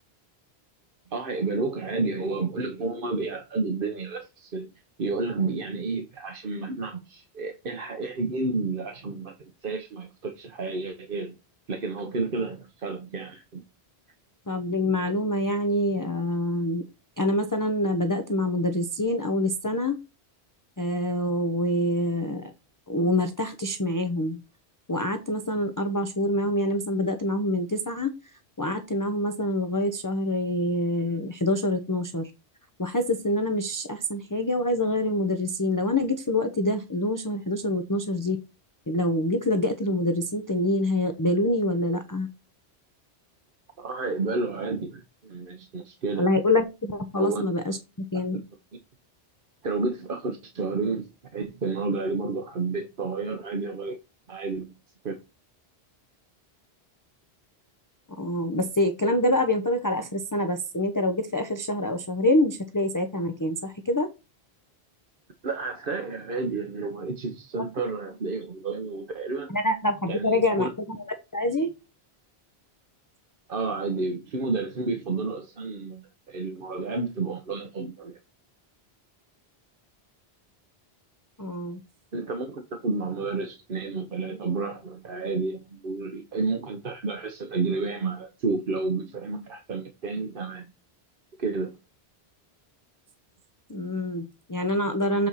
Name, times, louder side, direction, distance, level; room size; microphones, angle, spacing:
voice 1, 1.1-4.7 5.0-11.3 11.7-13.6 43.8-46.3 47.2-47.4 49.6-54.0 54.3-54.7 55.0-55.2 65.4-69.5 70.1-70.7 73.5-78.1 82.1-90.7 91.4-91.7, right 3 dB, 55° right, 1.2 m, -30 dB
voice 2, 14.5-16.8 17.2-20.0 20.8-22.5 22.9-24.4 24.9-28.1 28.6-32.3 32.8-38.4 38.9-42.3 46.2-48.4 58.2-64.1 67.6-67.7 69.5-70.7 71.3-71.7 81.4-81.8 93.7-95.3, left 1 dB, 20° left, 0.8 m, -26 dB
7.7 x 4.5 x 4.1 m
omnidirectional pair, 1.1 m